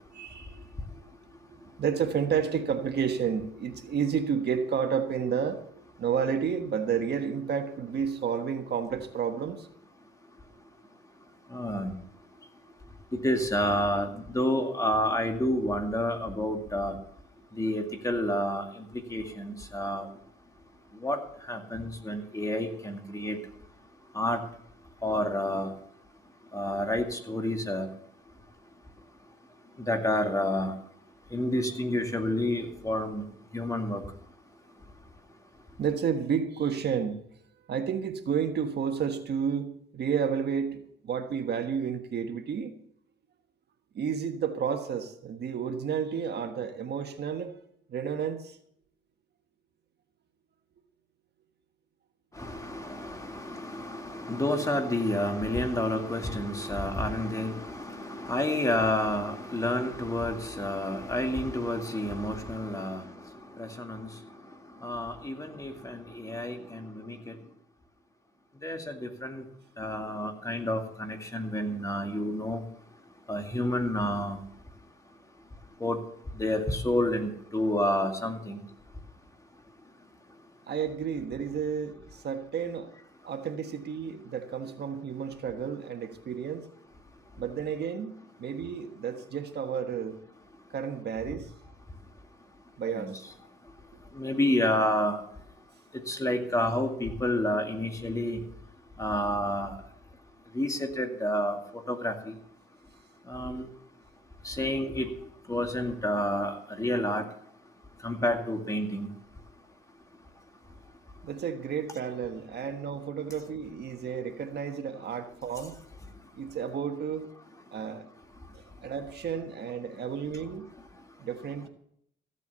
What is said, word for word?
That's a fantastic application. It's easy to get caught up in the novelty, but the real impact could be solving complex problems. Uh, it is, uh, though uh, I do wonder about uh, the ethical uh, implications. Uh, what happens when A I can create art or uh, uh, write stories uh, that are uh, indistinguishably from human work? That's a big question. I think it's going to force us to reevaluate what we value in creativity. Is it the process, the originality, or the emotional resonance? Those are the uh, million dollar questions, uh, aren't they? I uh, learn towards, uh, I lean towards the emotional uh, resonance. Uh, even if an A I can mimic it, there's a different uh, kind of connection when uh, you know a human uh, put their soul into uh, something. I agree. There is a certain authenticity that comes from human struggle and experience. But then again, maybe that's just our uh, current bias. bias. Yes. Maybe uh, it's like uh, how people uh, initially uh, resetted uh, photography, um, saying it wasn't uh, real art compared to painting. That's a great parallel. And now photography is a recognized art form. It's about uh, adaptation and evolving. Definitely.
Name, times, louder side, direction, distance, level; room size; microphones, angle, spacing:
voice 1, 0.1-0.7 1.0-9.7 11.7-11.8 35.8-37.2 37.7-42.8 43.9-47.6 47.9-48.6 80.7-82.9 83.2-86.7 87.4-90.2 90.7-91.5 92.8-93.2 111.2-115.8 116.3-117.3 117.7-118.0 118.5-120.7 121.2-121.7, right 7 dB, 55° right, 1.4 m, -31 dB
voice 2, 11.5-11.9 13.1-17.0 17.6-18.6 19.1-20.1 21.0-21.2 21.5-23.4 24.2-24.4 25.0-25.7 26.5-27.9 29.9-30.7 31.3-33.2 33.5-34.0 52.4-63.0 63.6-64.1 64.8-67.3 68.6-69.4 69.8-72.6 73.3-74.4 75.8-76.0 76.4-78.6 92.8-93.1 94.2-95.2 96.1-98.4 99.0-99.8 100.5-101.6 101.9-102.3 103.3-103.7 104.4-105.1 105.5-107.2 108.0-109.1, left 1 dB, 15° left, 2.2 m, -29 dB
15.0 x 8.2 x 6.8 m
cardioid pair, 90°, 20 cm